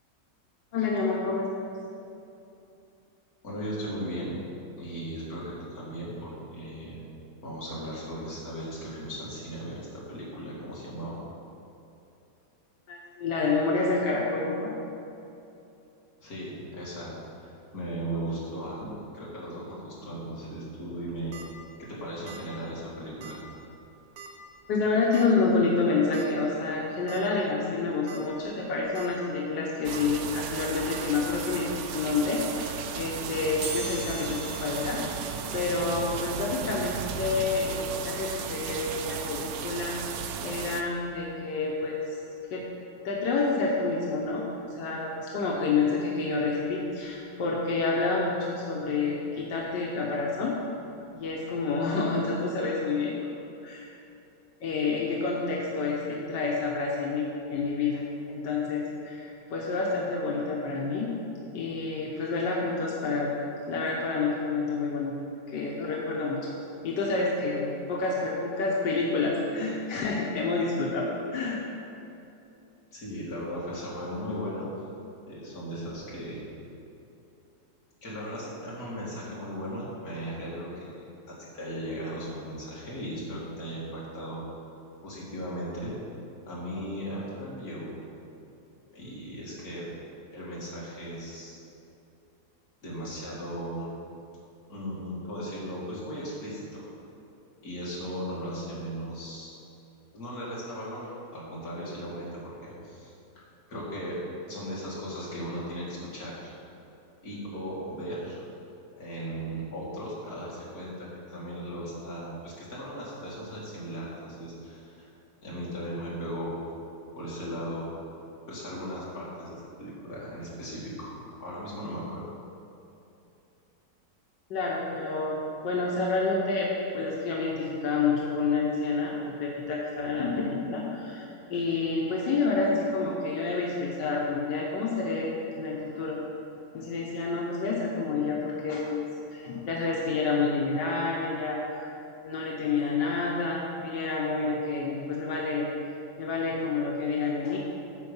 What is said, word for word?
Hola, Carlos, ¿cómo estás? Bueno, yo estoy muy bien y espero que tú también porque vamos a hablar sobre esta vez que fuimos al cine a ver esta película, ¿cómo se llamaba? Y la de Memorias del Caracol, ¿no? Sí, esa me, me gustó, a- creo que a los dos nos gustó, entonces tú dime, ¿qué te pareció en general esa película? Pues la verdad tiene un muy bonito mensaje, o sea, en general la animación me gustó mucho. ¿Te parece a unas películas que vi anteriormente que no creo que ubiques su nombre? Este, que es El Camino a tu Padera, pero pues básicamente los mensajes que quería decir la película eran de que pues que te atrevas a ser tú mismo, ¿no? O sea, es como que el mensaje que yo recibí, porque hablaba mucho sobre quitarte el caparazón y es como, o sea, tú sabes muy bien eh, en qué contexto es, entra esa frase en mi, en mi vida. Entonces, pues fue bastante bonita para mí y pues verla juntos para, la verdad para mí fue un momento muy bonito, que lo recuerdo mucho. Y tú sabes que pocas, pe- pocas películas hemos disfrutado. Sí, la verdad fue, esa fue muy buena, eh, son de esas que, que la verdad dan un mensaje muy bueno, me alegro que a ti te haya llegado su mensaje y espero que te haya impactado positivamente. A mí, a mí también me llegó. Y es que el mensaje es demasiado, mm, ¿cómo decirlo? Pues muy explícito. Y eso no lo hace menos, no le resta valor. Al contrario, sí le aumenta porque creo que son de esas cosas que uno tiene que escuchar y o ver en otros para darse cuenta que también lo está, pues que están en una situación similar. Entonces, a mí también me pegó por ese lado, pues algunas partes de esa película en específico. Ahora mismo no me acuerdo. Claro, pero bueno, o sea, realmente, pues es que yo me identificaba mucho con una anciana, con Pepita, que estaba en la película. Y pues sí, la verdad, sí, como que yo me visualizaba, como que, ay, ¿cómo seré en el futuro? Y sí decía, no, pues voy a ser como ella, porque pues ya sabes que ella era muy liberal, ella no le temía nada, ella era muy de que, pues me vale, me vale como lo que digan de mí.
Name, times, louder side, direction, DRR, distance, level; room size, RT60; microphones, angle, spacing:
voice 1, 0.7-1.5 12.9-14.7 24.7-42.0 42.5-42.6 43.0-50.5 51.1-53.9 54.6-58.0 58.3-61.1 61.5-63.3 63.7-65.1 65.5-66.4 66.8-71.6 124.5-126.7 126.9-131.2 131.5-135.3 135.6-136.2 136.7-141.9 142.2-147.6, left 4 dB, 90° left, -3 dB, 1.7 m, -28 dB
voice 2, 3.4-4.3 4.8-7.0 7.4-11.2 16.2-17.2 17.7-21.3 21.8-23.5 72.9-74.7 75.2-76.4 78.0-80.9 81.3-84.4 85.0-85.9 86.5-87.9 88.9-89.9 90.3-91.6 92.8-93.9 94.7-96.9 97.6-99.5 100.1-103.1 103.7-104.2 104.5-106.5 107.2-108.5 109.0-115.1 115.4-116.6 117.1-117.9 118.5-121.1 121.4-122.2, equal, 60° left, -7 dB, 2.6 m, -37 dB
sound 1, 21.0-21.4 22.3-22.5 22.8-22.9 23.2-23.3 24.2-24.4 25.1-25.3 26.1-26.3 26.7-26.8 27.1-27.2 27.9-28.2 28.6-29.1 29.9-30.0 30.9-31.0, right 5 dB, 85° right, 1.6 m, -44 dB
Heavy rain outside my room, 29.8-40.8, right 7 dB, 70° right, 1.0 m, -35 dB
sound 2, 33.6-44.3 44.8-44.9 46.0-46.1 46.4-48.5 48.8-51.5 51.8-52.0 52.3-52.4, right 2 dB, 40° right, 1.2 m, -46 dB
9.3 x 4.8 x 7.1 m, 2.8 s
omnidirectional pair, 1.8 m